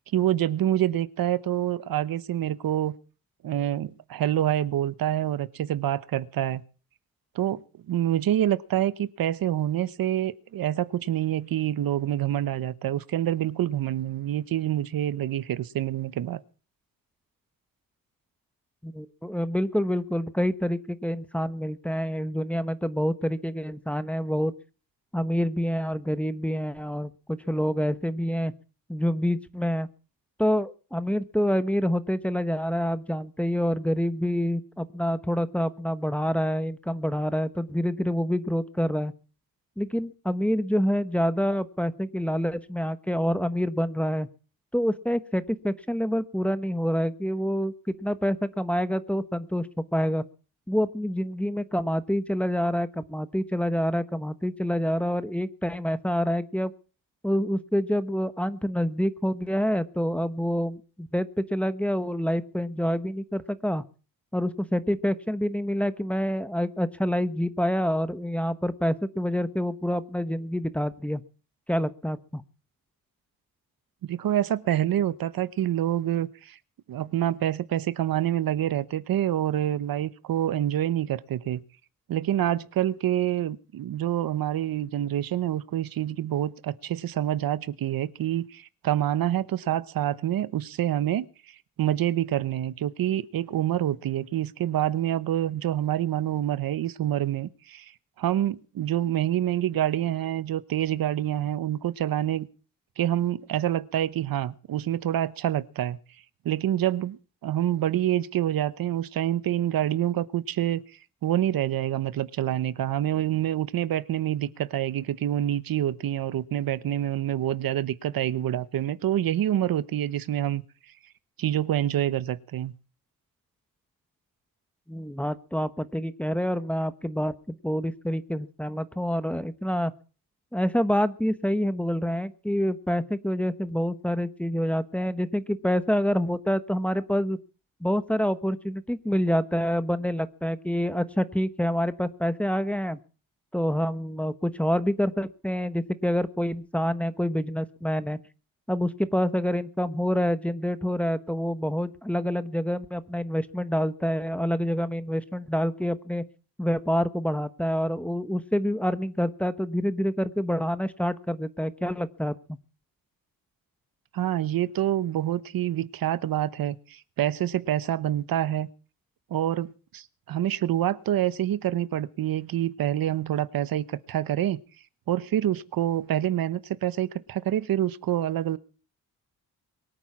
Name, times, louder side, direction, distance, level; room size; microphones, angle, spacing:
voice 1, 0.1-3.0 3.4-6.6 7.3-16.4 74.0-76.6 76.9-81.6 82.1-97.9 98.2-102.5 103.0-106.0 106.4-110.8 111.2-120.6 121.4-122.7 164.1-168.7 169.3-174.6 175.1-178.6, right 12 dB, 70° right, 1.1 m, -27 dB
voice 2, 18.8-24.5 25.1-28.5 28.9-29.9 30.4-39.1 39.8-44.3 44.7-49.7 49.9-50.2 50.7-56.7 57.2-63.8 64.3-71.2 71.7-72.4 124.9-129.9 130.5-137.4 137.8-143.0 143.5-148.2 148.7-156.2 156.6-162.3, equal, 5° left, 1.1 m, -27 dB
23.0 x 9.0 x 6.1 m
cardioid pair, 115°, 36 cm